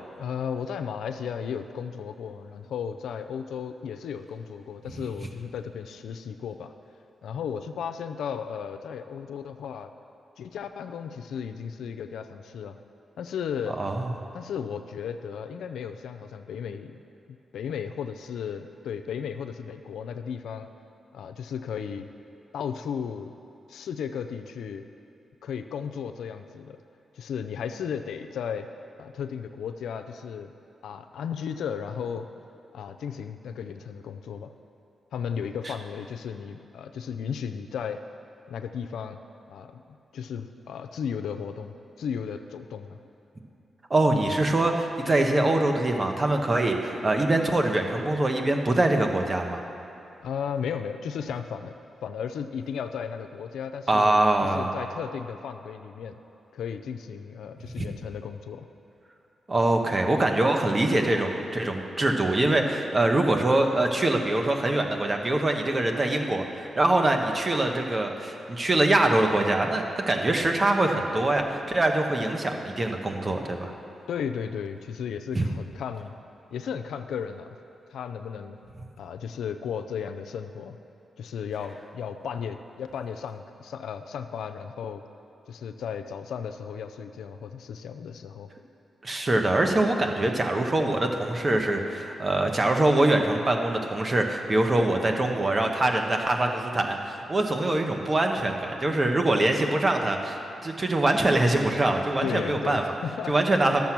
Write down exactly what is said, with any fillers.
呃，我在马来西亚也有工作过，然后在欧洲也是有工作过，但是我就是在这边实习过吧。然后我是发现到，呃，在欧洲的话，居家办公其实已经是一个家常事了。但是，啊，但是我觉得应该没有像好像北美、北美或者是对北美或者是美国那个地方啊、就是可以到处世界各地去可以工作这样子的。就是你还是得在啊、特定的国家，就是啊、安居着，然后啊、进行那个远程的工作吧。他们有一个范围，就是你呃就是允许你在那个地方啊、就是啊、自由的活动，自由的走动啊。哦，你是说在一些欧洲的地方，他们可以呃一边做着远程工作，一边不在这个国家吗？啊、没有没有，就是相反的，反而是一定要在那个国家，但是就是在特定的范围里面可以进行呃就是远程的工作。OK，我感觉我很理解这种这种制度，因为呃，如果说呃去了，比如说很远的国家，比如说你这个人在英国，然后呢，你去了这个你去了亚洲的国家，那那感觉时差会很多呀，这样就会影响一定的工作，对吧？对对对，其实也是很看，也是很看个人啊，他能不能啊、就是过这样的生活，就是要要半夜要半夜上上呃上班，然后就是在早上的时候要睡觉，或者是下午的时候。是的，而且我感觉，假如说我的同事是，呃，假如说我远程办公的同事，比如说我在中国，然后他人在哈萨克斯坦，我总有一种不安全感，就是如果联系不上他，这这就完全联系不上，就完全没有办法，就完全拿他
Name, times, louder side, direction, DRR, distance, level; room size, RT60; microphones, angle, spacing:
voice 1, 0.2-6.7 7.2-9.9 10.4-12.8 13.2-13.8 14.3-17.0 17.3-20.7 21.1-22.1 22.5-23.3 23.7-24.8 25.4-26.8 27.1-28.7 29.0-30.5 30.8-32.3 32.7-34.5 35.1-38.0 38.5-39.2 39.5-43.0 50.2-51.7 52.0-56.2 56.5-58.7 74.1-76.1 76.5-77.6 77.9-78.6 79.0-80.8 81.2-85.0 85.5-88.5 102.2-103.3, left 7 dB, 85° left, 8 dB, 0.5 m, -35 dB
voice 2, 13.8-14.1 35.6-35.7 43.9-49.6 53.9-54.7 57.8-57.9 59.5-73.7 75.3-75.5 89.0-102.8 103.3-103.8, right 2 dB, 35° right, 3 dB, 1.2 m, -24 dB
11.5 x 7.3 x 6.1 m, 2.9 s
cardioid pair, 65°, 0 cm